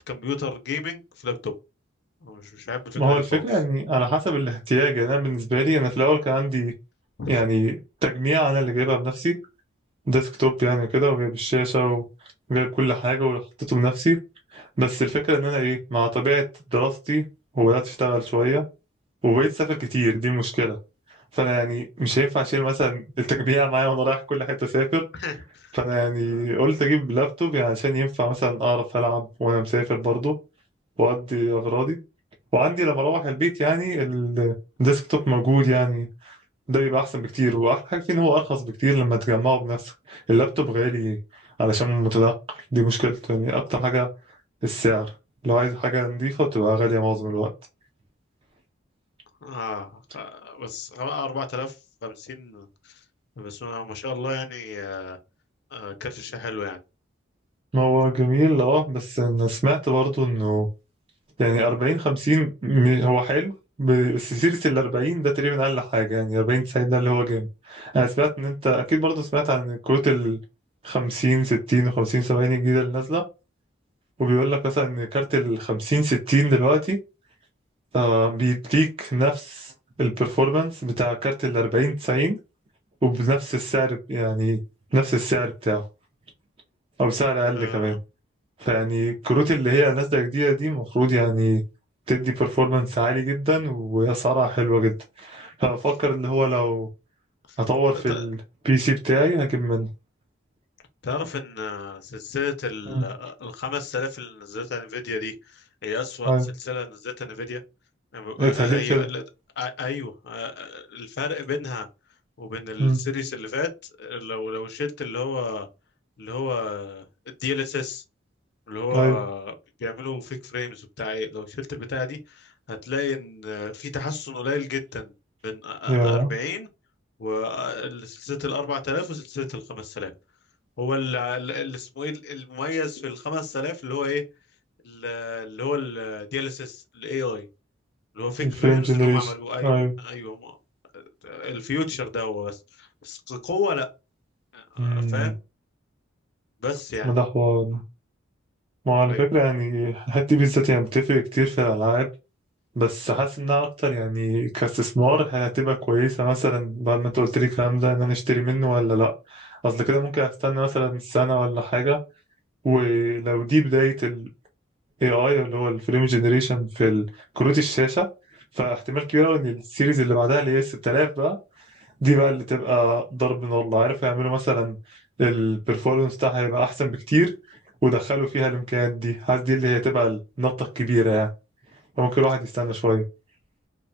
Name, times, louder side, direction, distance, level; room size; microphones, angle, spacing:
voice 1, 0.1-1.5 2.2-3.4 7.2-7.3 25.2-25.8 26.3-26.4 49.4-51.8 52.0-53.0 53.4-55.2 55.7-56.8 87.5-88.0 97.5-97.6 97.9-98.2 101.0-107.6 108.1-109.2 109.6-111.9 112.4-113.7 114.0-115.7 116.2-118.0 118.7-119.5 119.8-125.1 125.4-126.7 127.2-130.1 130.8-134.2 134.8-137.5 138.1-139.7 140.0-140.6 140.9-143.9 144.5-145.4 146.6-147.1 149.1-149.2, left 4 dB, 55° left, 0.5 m, -31 dB
voice 2, 3.0-6.7 7.3-9.3 10.1-12.0 12.5-13.4 13.7-14.2 14.5-16.4 16.7-17.2 17.6-18.6 19.2-20.8 21.3-25.0 25.7-30.3 31.0-32.0 32.5-34.5 34.8-36.4 36.7-41.2 41.6-44.1 44.6-45.1 45.4-47.5 57.7-60.7 61.4-63.5 63.8-70.4 70.8-73.2 74.2-77.0 77.9-79.7 80.0-82.4 83.0-84.6 84.9-85.9 87.0-88.0 88.6-91.6 92.1-96.9 97.6-98.4 98.6-99.9 102.9-103.0 106.3-106.5 108.4-109.0 112.8-113.0 118.9-119.2 125.9-126.3 138.4-139.3 139.6-139.9 144.8-145.3 147.0-147.8 148.9-152.1 152.8-162.0 162.6-164.3 165.0-167.0 167.4-168.1 168.5-171.4 172.0-177.3 177.8-181.3 182.0-183.0, right 1 dB, 30° right, 0.3 m, -22 dB
2.4 x 2.2 x 2.6 m
head